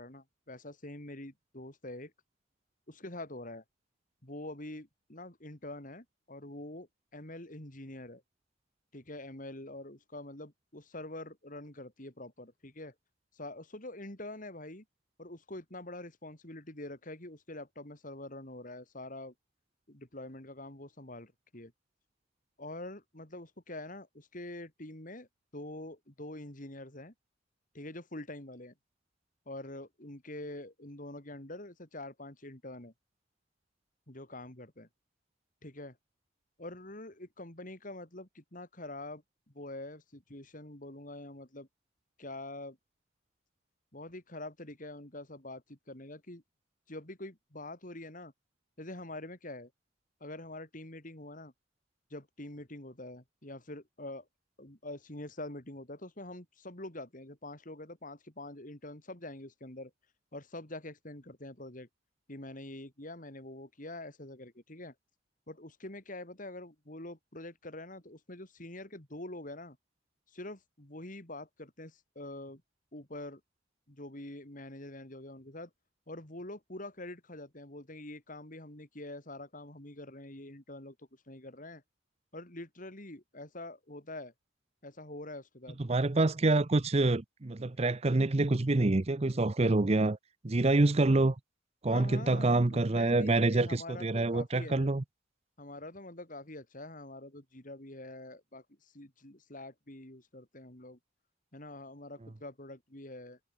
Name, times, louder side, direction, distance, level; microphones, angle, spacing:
voice 1, 0.0-2.1 2.9-3.6 4.2-8.2 8.9-12.9 13.3-14.8 15.2-19.3 19.9-21.7 22.6-25.3 25.5-27.1 27.7-28.7 29.5-32.9 34.1-34.9 35.6-36.0 36.6-39.2 39.5-41.7 42.2-42.8 43.9-46.4 46.9-48.3 48.8-49.7 50.2-51.5 52.1-54.3 54.6-59.9 60.3-61.9 62.3-64.9 65.5-69.8 70.3-72.6 72.9-73.4 73.9-75.7 76.1-81.8 82.3-84.3 84.8-85.8 91.9-94.9 95.6-101.0 101.5-103.4, left 1 dB, 45° left, 3.8 m, -45 dB
voice 2, 85.8-90.2 90.4-91.4 91.8-95.0, right 2 dB, 30° right, 0.7 m, -26 dB
head